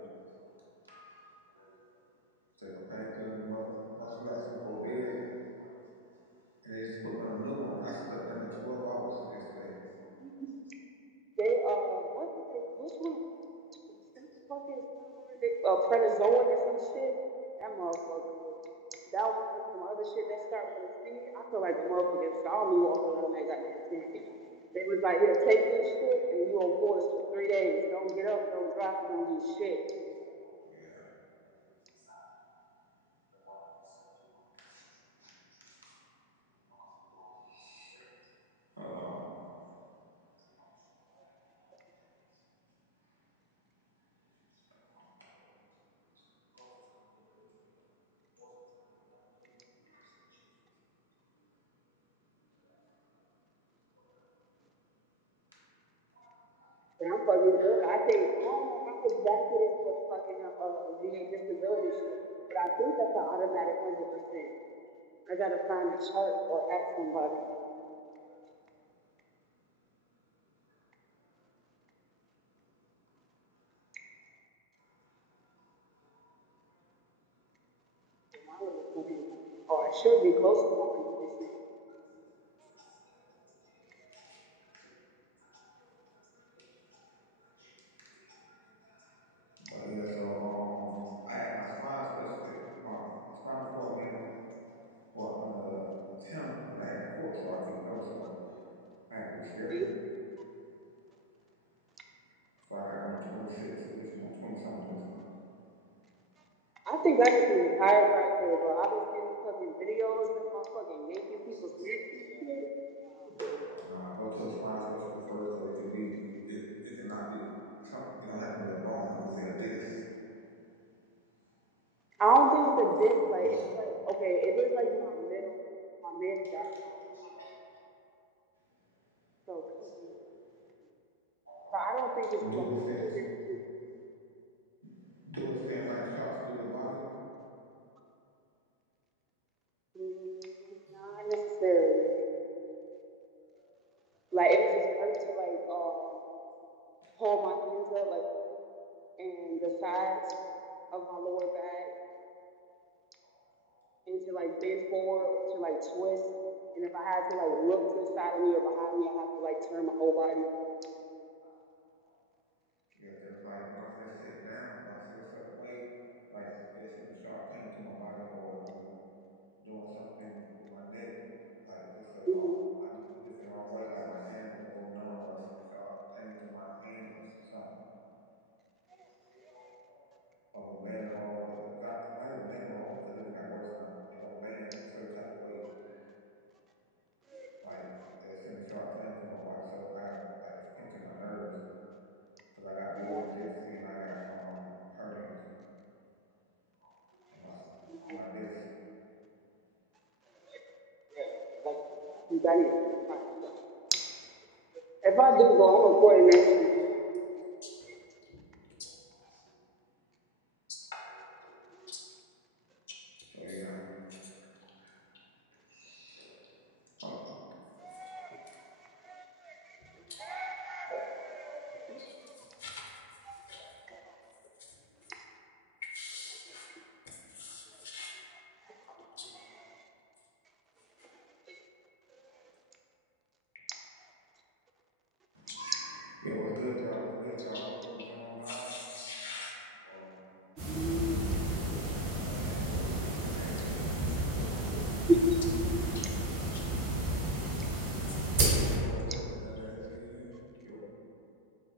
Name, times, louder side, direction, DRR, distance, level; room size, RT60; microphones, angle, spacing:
voice 1, 0.9-1.3 1.5-1.7 2.6-5.2 5.6-5.7 6.6-9.7 10.0-10.1 13.3-13.4 14.2-14.4 17.8-17.9 20.2-20.4 24.3-24.4 30.2-31.1 32.1-32.3 33.4-34.1 34.6-36.0 36.8-38.0 38.8-39.2 40.6-40.7 41.1-41.2 41.6-41.7 44.9-45.0 46.2-46.3 46.5-46.7 47.1-47.5 48.4-48.5 49.1-49.5 49.9-50.4 54.1-54.2 56.1-56.3 56.6-56.7 61.6-62.0 68.1-68.2 76.0-76.2 81.9-82.0 82.8-83.2 83.5-85.0 85.5-86.4 86.8-87.8 88.2-88.4 88.8-89.2 89.6-93.0 93.3-94.1 94.6-94.8 95.1-98.6 99.1-99.9 102.7-105.2 111.3-112.0 112.3-112.5 113.6-116.1 116.5-117.5 117.8-120.2 123.4-123.7 124.7-124.8 126.8-127.5 129.8-130.2 131.5-131.7 132.0-133.2 135.3-137.0 140.9-141.0 143.5-143.6 161.4-161.5 163.0-168.9 169.6-177.6 179.3-180.0 180.5-186.0 187.5-187.9 188.2-191.5 192.6-195.3 196.8-196.9 197.3-197.7 198.0-198.7 209.3-209.4 211.4-211.6 213.3-213.9 214.8-215.0 215.7-216.4 217.0-217.1 235.3-235.8 236.2-238.7 239.9-240.1 241.0-241.8 242.2-244.8 248.5-250.3 250.6-250.9, equal, 85° right, -5 dB, 0.7 m, -41 dB
voice 2, 10.2-10.6 11.4-13.2 14.2-14.8 15.1-17.1 17.6-18.6 19.1-24.2 24.7-27.0 27.3-29.8 57.0-62.2 62.5-64.5 65.3-67.4 78.5-79.2 79.7-81.0 81.4-81.5 99.7-99.9 106.9-112.7 113.4-113.6 122.2-125.5 126.0-126.7 129.5-130.1 131.7-132.4 133.2-133.6 140.0-142.1 144.3-146.2 147.2-148.2 149.2-150.2 150.9-151.9 154.1-156.2 156.7-160.5 172.3-172.6 187.3-187.5 193.1-193.2 198.1-198.2 200.5-200.6 201.1-201.4 201.6-201.8 202.3-202.8 203.1-203.5 205.0-206.8 217.8-218.4 219.1-219.5 220.2-222.0 223.3-223.4 231.5-231.6 240.6-241.2 245.1-245.4, right 2 dB, 20° right, 3 dB, 0.3 m, -29 dB
voice 3, 222.0-222.8 223.4-223.7 224.6-224.7 225.0-225.1 225.9-226.7 227.3-228.1 229.1-229.4 231.0-231.1 235.5-235.6 237.5-237.6 238.5-239.5 245.9-246.2 246.5-246.6, left 4 dB, 65° left, -1 dB, 0.5 m, -45 dB
sound 1, 240.6-248.8, right 1 dB, 55° right, 0.9 m, -32 dB
4.5 x 2.1 x 3.0 m, 2.7 s
figure-of-eight pair, 90°, 0 cm